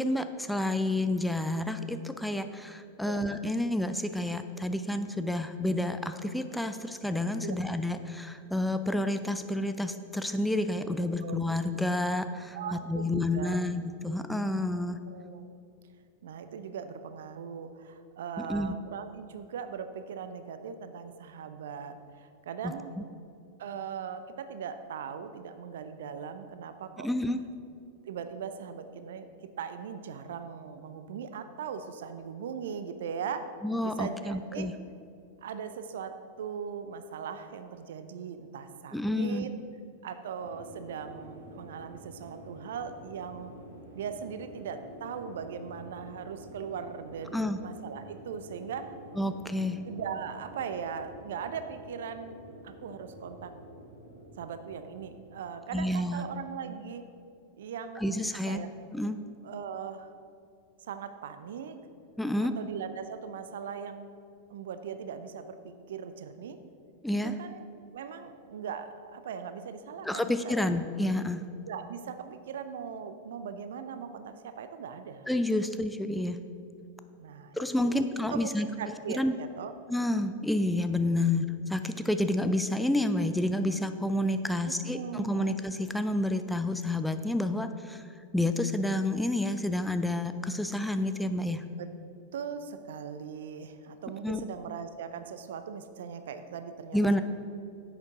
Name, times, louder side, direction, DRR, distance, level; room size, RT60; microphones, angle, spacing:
voice 1, 0.0-12.6 12.9-15.0 18.4-18.8 22.6-23.0 27.0-27.4 33.6-34.7 38.9-39.4 47.3-47.6 49.2-49.8 55.7-56.2 58.0-58.6 58.9-59.2 62.2-62.6 67.0-67.4 70.0-71.4 75.3-76.4 77.6-78.7 79.1-79.4 79.9-91.6 94.2-94.5 96.9-97.2, left 1 dB, 5° left, 9 dB, 0.4 m, -29 dB
voice 2, 12.5-13.6 15.0-15.5 16.2-22.9 23.6-27.1 28.1-29.3 29.6-33.5 33.8-34.7 35.4-39.5 40.0-43.5 43.9-48.9 49.8-52.4 52.6-53.5 54.4-57.1 57.6-58.7 59.4-60.1 60.9-61.8 62.4-64.1 64.5-66.6 67.2-67.7 67.9-70.8 71.7-75.3 77.2-77.6 77.8-78.0 78.3-79.7 84.6-85.6 91.8-91.9 92.3-97.1, right 7 dB, 60° right, 10 dB, 0.6 m, -39 dB
sound 1, 40.4-55.4, equal, 75° right, 1.9 m, -49 dB
10.5 x 8.0 x 3.7 m, 2.5 s
figure-of-eight pair, 90°, 0 cm